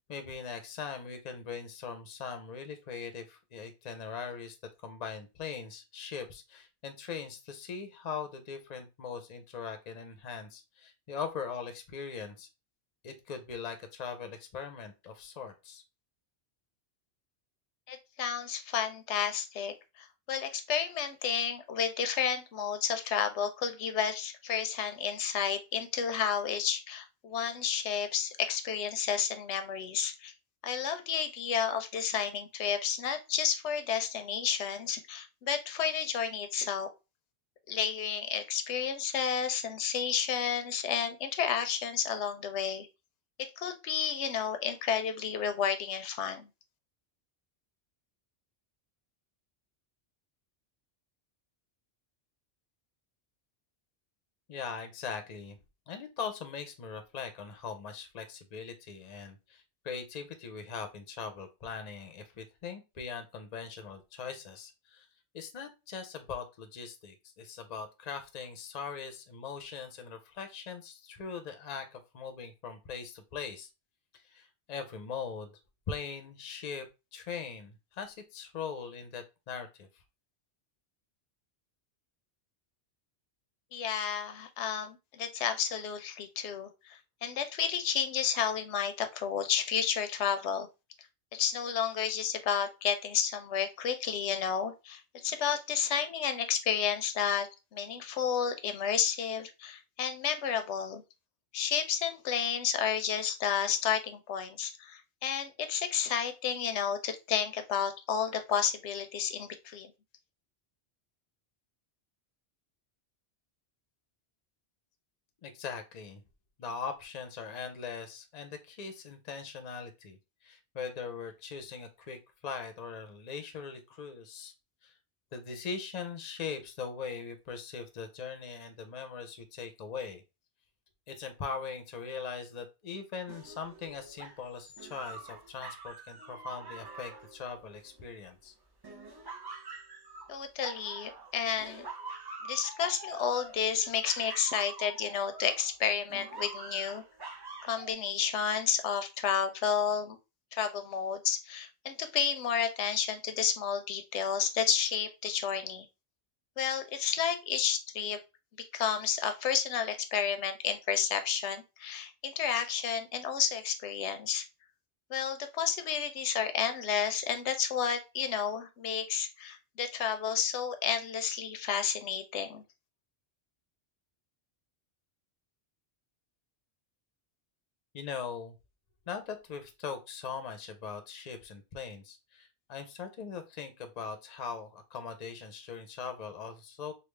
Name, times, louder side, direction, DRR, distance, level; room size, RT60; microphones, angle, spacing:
voice 1, 0.1-4.6 4.8-12.5 13.0-15.8 54.5-55.6 55.9-65.1 65.3-73.7 74.3-75.5 75.9-76.9 77.1-79.9 115.4-116.2 116.6-120.2 120.4-122.2 122.4-124.5 124.8-124.9 125.3-130.2 131.1-138.5 177.9-178.5 179.1-186.9, left 6 dB, 45° left, 7 dB, 0.6 m, -41 dB
voice 2, 17.9-30.3 30.6-36.9 37.7-42.9 43.4-46.5 83.7-90.7 91.3-101.0 101.5-109.9 140.3-141.9 142.5-147.0 147.6-150.2 150.5-155.9 156.6-158.2 158.6-164.4 165.1-172.6, left 8 dB, 90° left, 8 dB, 0.9 m, -31 dB
sound 1, 133.3-138.3 138.8-141.3 141.6-145.7 146.1-147.9, right 3 dB, 30° right, 0.5 m, -45 dB
3.4 x 2.3 x 3.1 m, 0.26 s
omnidirectional pair, 1.1 m